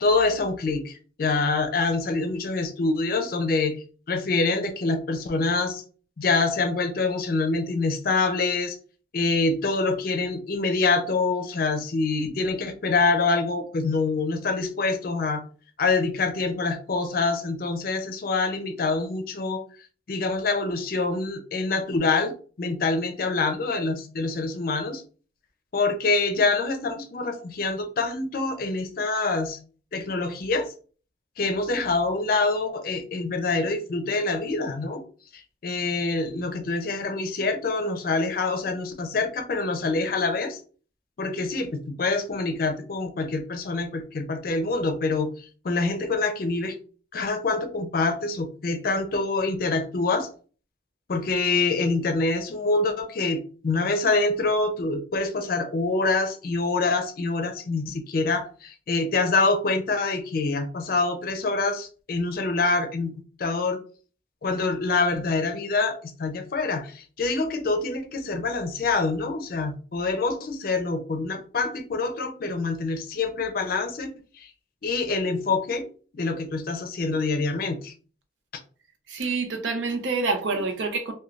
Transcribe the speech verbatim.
todo es a un clic. Ya han salido muchos estudios donde refieren de que las personas ya se han vuelto emocionalmente inestables, eh, todo lo quieren inmediato, o sea, si tienen que esperar o algo, pues no, no están dispuestos a, a dedicar tiempo a las cosas. Entonces eso ha limitado mucho, digamos, la evolución eh, natural, mentalmente hablando, de los, de los seres humanos, porque ya nos estamos como refugiando tanto en estas tecnologías que hemos dejado a un lado eh, el verdadero disfrute de la vida, ¿no? Eh, lo que tú decías era muy cierto, nos ha alejado, o sea, nos acerca, pero nos aleja a la vez, porque sí, pues tú puedes comunicarte con cualquier persona en cualquier parte del mundo, pero con la gente con la que vives, ¿cada cuánto compartes o qué tanto interactúas? Porque el Internet es un mundo que una vez adentro tú puedes pasar horas y horas y horas y ni siquiera eh, te has dado cuenta de que has pasado tres horas en un celular, en un computador, cuando la verdadera vida está allá afuera. Yo digo que todo tiene que ser balanceado, ¿no? O sea, podemos hacerlo por una parte y por otro, pero mantener siempre el balance y el enfoque de lo que tú estás haciendo diariamente. Sí, totalmente de acuerdo. Y creo que con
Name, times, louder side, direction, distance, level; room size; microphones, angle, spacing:
voice 1, 0.0-3.8 4.1-5.8 6.2-8.8 9.1-15.4 15.8-19.6 20.1-25.0 25.7-29.6 29.9-30.7 31.4-35.0 35.3-40.6 41.2-46.8 47.1-50.3 51.1-63.1 63.4-63.8 64.4-74.1 74.4-74.5 74.8-75.9 76.1-77.9, left 3 dB, 50° left, 0.5 m, -25 dB
voice 2, 79.1-81.1, right 4 dB, 85° right, 0.6 m, -27 dB
3.1 x 2.2 x 2.4 m
head